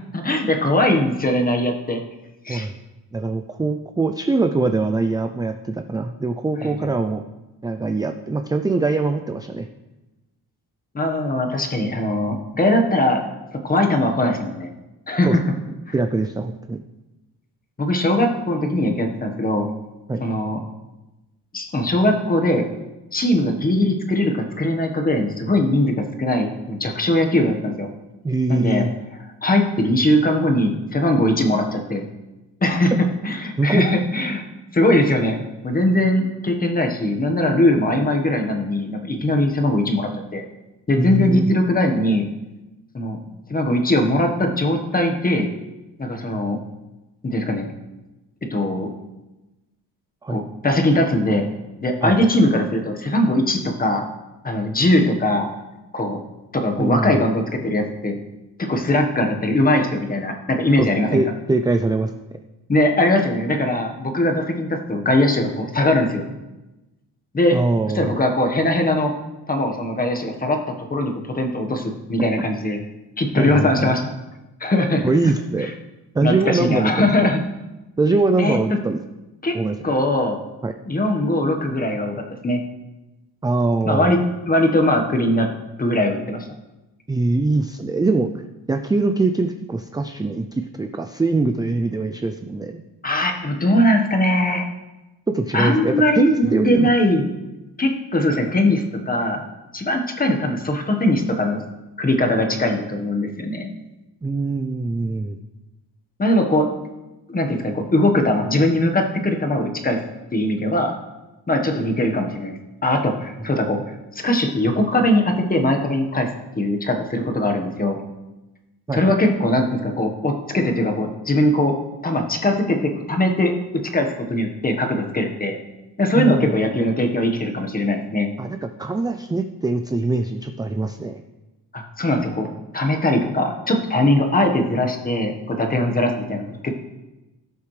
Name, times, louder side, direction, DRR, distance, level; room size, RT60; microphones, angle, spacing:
voice 1, 0.1-2.0 2.4-2.7 6.6-6.9 10.9-13.2 13.5-14.7 15.1-15.4 17.8-19.7 20.2-20.6 21.5-22.7 23.1-27.9 28.5-28.8 29.4-32.1 32.6-32.9 33.2-34.4 34.7-35.4 35.6-40.4 40.9-42.2 42.9-43.2 43.5-45.5 46.0-46.6 47.2-47.7 48.5-48.9 50.3-51.5 51.8-54.1 54.4-55.5 55.9-56.2 56.5-58.2 58.6-61.2 62.7-66.2 67.3-67.6 67.9-69.1 69.5-70.6 70.9-72.8 73.2-74.1 74.6-75.1 75.6-75.7 76.2-77.4 78.4-78.6 79.4-79.6 79.8-80.4 80.8-82.1 82.4-82.6 83.8-84.2 84.5-85.5 85.8-86.5 93.0-94.6 95.5-97.3 97.8-99.4 99.7-101.6 102.0-103.7 106.2-106.7 107.3-110.0 110.3-110.9 111.5-113.8 114.2-116.3 116.5-118.0 118.9-121.7 122.0-123.5 123.9-125.6 126.0-128.3 131.7-132.5 132.7-136.7, left 1 dB, 20° left, 3 dB, 1.3 m, -20 dB
voice 2, 3.1-7.2 7.6-9.7 15.2-15.4 15.9-16.8 20.1-20.2 28.2-28.9 33.6-33.8 41.0-41.5 50.2-50.4 52.0-52.1 56.8-57.2 60.8-60.9 61.1-62.1 67.5-68.1 73.4-74.0 75.0-75.7 76.1-77.3 78.0-79.0 79.5-79.7 80.6-80.7 83.4-84.1 87.1-88.3 88.7-92.8 95.3-96.9 104.2-105.4 118.9-119.1 126.1-126.5 128.4-131.2, right 3 dB, 10° right, 6 dB, 0.4 m, -22 dB
17.5 x 6.9 x 3.3 m, 1.0 s
cardioid pair, 125°, 41 cm